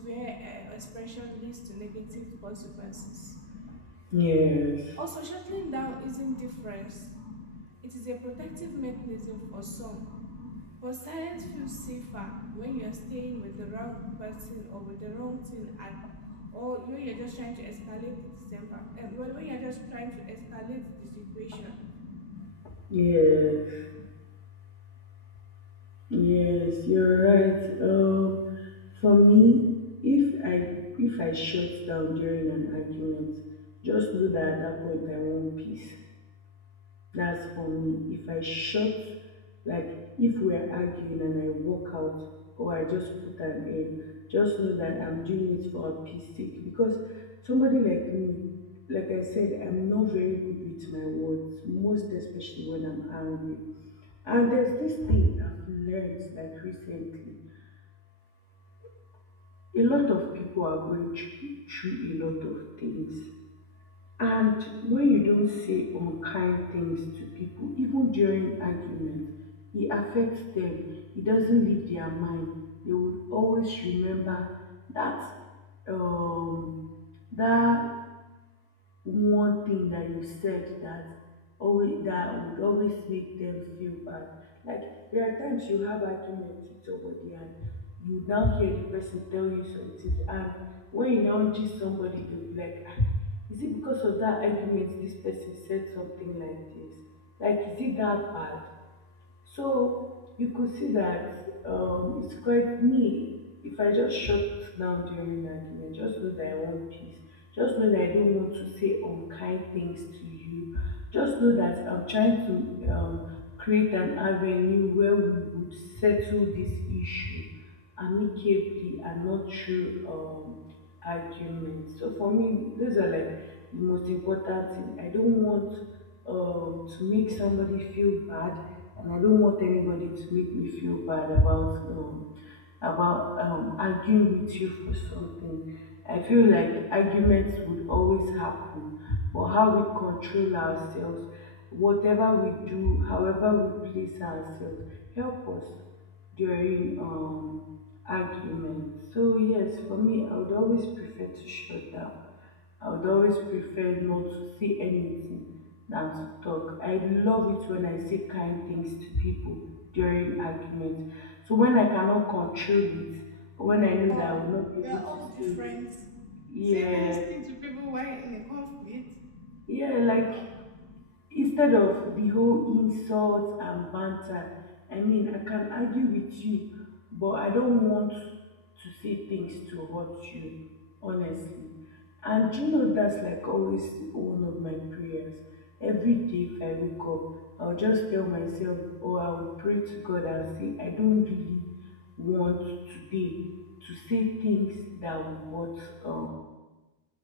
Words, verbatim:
where uh, expression leads to negative consequences. Yes. Also, shutting down isn't different. It is a protective mechanism for some. But silence feels safer when you're staying with the wrong person or with the wrong thing, at, or when you're just trying to escalate the temper, and when you're just trying to escalate the situation. Yes. Yes, you're right. Uh, for me, if I if I shut down during an argument, just know that at that point I want peace. That's for me. If I shut, like if we're arguing and I walk out or I just put an end, just know that I'm doing it for a peace sake. Because somebody like me, like I said, I'm not very good with my words, most especially when I'm angry. And there's this thing I've learned like recently. A lot of people are going through, through a lot of things. And when you don't say unkind things to people, even during argument, it affects them. It doesn't leave their mind. They would always remember that um that one thing that you said that always that would always make them feel bad. Like there are times you have argument with somebody and you now hear the person tell you something, and when you now gist somebody to be like, "Ah, is it because of that argument this person said something like this? Like, is it that bad?" So you could see that um, it's quite me. If I just shut down during an argument, just know that I want peace. Just know that I don't want to say unkind things to you. Just know that I'm trying to um, create an avenue where we would settle this issue amicably and not through um, arguments. So for me, those are like the most important thing. I don't want um, to make somebody feel bad, and I don't want anybody to make me feel bad about um, about um, arguing with you for something. I feel like arguments would always happen, but how we control ourselves, whatever we do, however we place ourselves, help us during um, arguments. So yes, for me, I would always prefer to shut down. I would always prefer not to say anything than to talk. I love it when I say kind things to people during arguments. So when I cannot control it, or when I know that I will not be We are able all to say it, different. Say nice yeah, things to people while in a conflict. yeah, like instead of the whole insult and banter, I mean, I can argue with you, but I don't want to say things to hurt you, honestly. And you know, that's like always one of my prayers. Every day, if I wake up, I'll just tell myself, or I'll pray to God and say, I don't really want today to say things that will hurt um,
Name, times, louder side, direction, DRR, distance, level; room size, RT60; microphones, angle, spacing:
voice 1, 0.0-3.3 5.0-7.1 7.8-10.0 10.8-15.9 16.5-21.8 164.1-164.4 164.8-165.9 166.7-169.0 170.0-170.5, equal, 35° right, 0 dB, 2.7 m, -39 dB
voice 2, 1.2-3.8 4.1-5.0 6.3-7.6 8.8-8.9 9.2-10.7 11.3-14.2 14.5-16.5 17.6-19.2 19.7-19.8 20.1-22.5 22.9-24.0 26.1-29.7 30.0-33.3 33.8-36.0 37.1-39.1 39.6-39.9 40.2-42.1 42.6-43.9 44.3-48.4 48.9-53.6 54.2-57.3 59.7-63.2 64.2-69.2 69.7-70.8 71.1-72.5 72.8-74.5 74.9-75.3 75.9-76.7 77.3-77.9 79.0-81.0 81.6-84.3 84.6-84.8 85.1-86.6 86.8-87.7 88.0-90.5 90.9-93.1 93.5-96.9 97.4-98.6 99.5-100.0 100.4-103.3 103.6-107.1 107.6-117.4 118.0-120.6 121.0-125.8 126.2-128.5 129.0-144.8 145.1-145.7 146.4-147.6 148.0-152.1 152.8-155.4 155.9-156.1 156.4-159.6 159.9-163.2 163.6-165.0 165.4-165.6 166.2-167.2 169.5-171.0 171.3-174.5 174.9-176.6 177.1-178.3 178.8-180.5 181.0-181.7 182.2-185.3 185.8-187.2 187.6-191.6 192.2-193.4 193.8-196.3, left 3 dB, 90° left, -8 dB, 3.2 m, -27 dB
26.5 x 11.0 x 4.5 m, 1.1 s
omnidirectional pair, 1.2 m